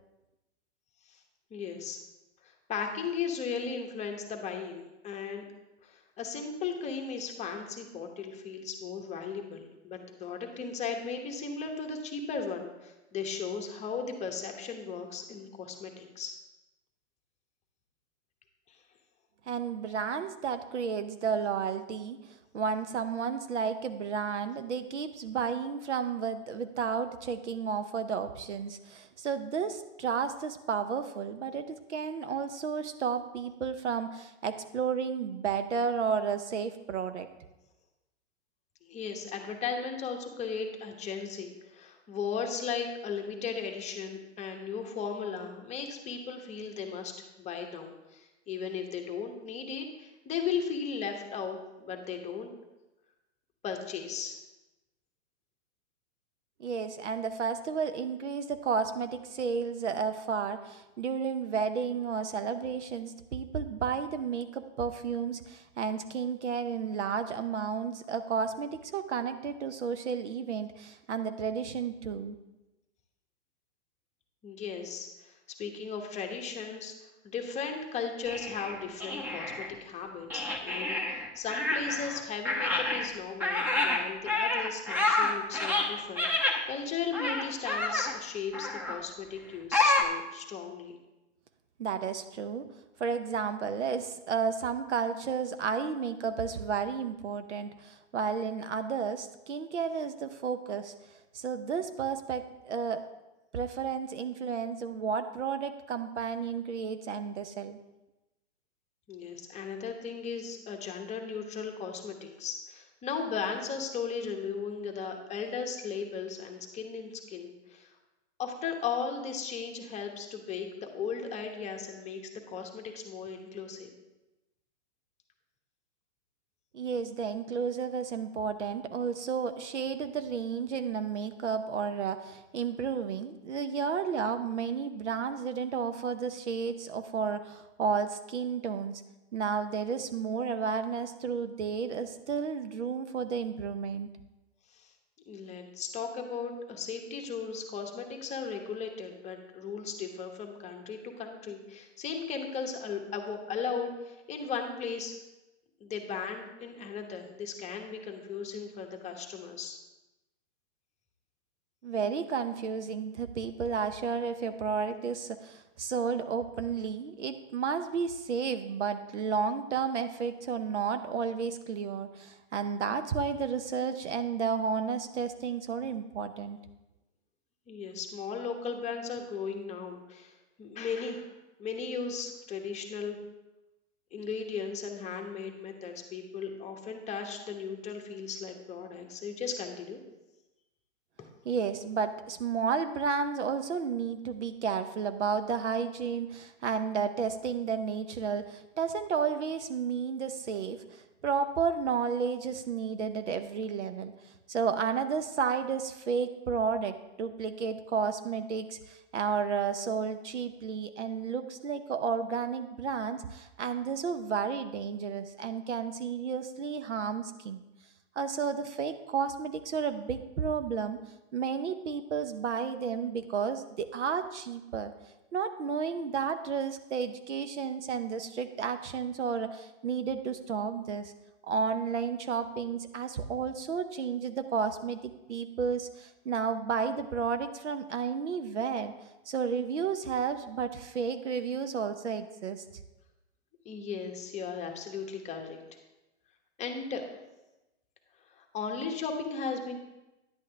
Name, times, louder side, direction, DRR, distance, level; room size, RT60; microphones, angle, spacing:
voice 1, 1.5-2.0 2.4-5.4 5.8-16.3 18.7-18.8 38.9-52.5 53.6-54.4 74.4-91.0 109.1-117.9 118.4-122.2 122.5-123.9 144.8-144.9 145.3-155.1 155.8-159.8 177.7-180.3 180.6-181.3 181.6-183.2 184.1-190.0 243.6-245.6 246.6-247.0 248.4-249.8, left 6 dB, 20° left, 3 dB, 1.0 m, -36 dB
voice 2, 19.5-22.2 22.5-37.3 56.6-72.4 91.8-92.7 93.0-100.9 101.3-103.0 103.5-107.8 126.7-139.0 139.3-144.1 161.8-176.6 191.4-204.1 204.5-217.6 218.2-221.0 221.3-224.9 225.3-231.1 231.5-238.9 239.3-242.6, right 6 dB, 75° right, 10 dB, 0.8 m, -32 dB
sound 1, 78.3-79.7 80.3-82.2 82.5-86.6 87.1-88.2 88.5-89.0 89.7-90.0, left 2 dB, 5° right, 0.9 m, -29 dB
10.5 x 8.3 x 3.4 m, 1.0 s
hypercardioid pair, 115°, 35 cm